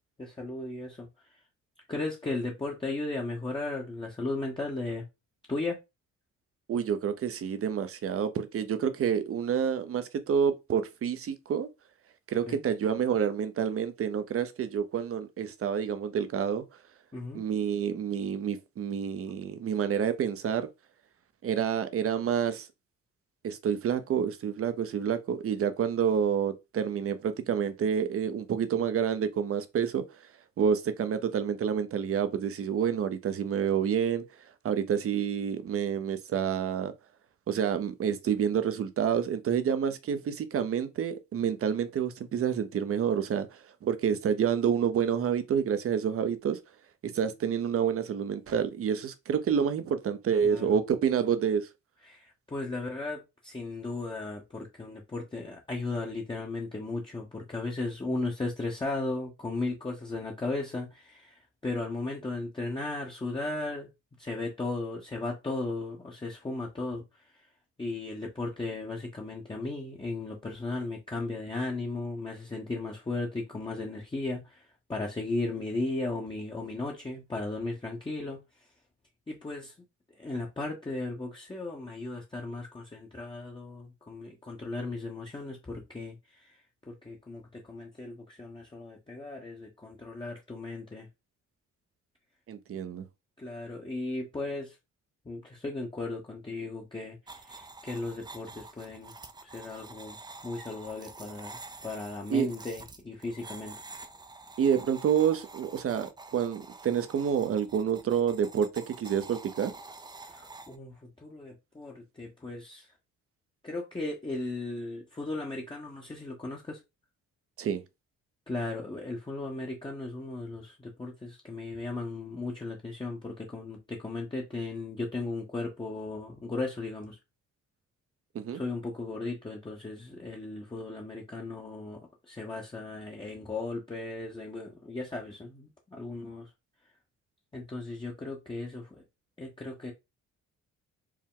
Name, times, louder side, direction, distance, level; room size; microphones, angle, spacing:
voice 1, 0.2-1.4 1.9-5.0 5.5-5.8 12.5-12.6 17.1-17.4 50.5-50.7 52.0-63.9 64.2-67.2 67.8-78.4 79.3-79.7 80.2-86.6 86.9-91.1 93.4-94.8 95.3-99.1 99.4-100.2 100.4-103.7 110.3-112.9 113.6-116.8 118.5-127.2 128.5-132.0 132.3-136.5 137.5-139.0 139.4-139.9, left 2 dB, 15° left, 0.8 m, -36 dB
voice 2, 6.7-11.7 12.3-16.6 17.3-20.7 21.4-22.7 23.4-30.0 30.6-34.2 34.6-36.9 37.5-43.5 43.8-46.6 47.0-51.7 92.5-93.0 102.3-102.5 104.6-109.7 117.6-117.8 128.3-128.6, right 8 dB, 50° right, 0.7 m, -28 dB
sound 1, 97.3-110.8, right 3 dB, 15° right, 0.5 m, -47 dB
4.6 x 2.1 x 3.7 m
cardioid pair, 90°, 30 cm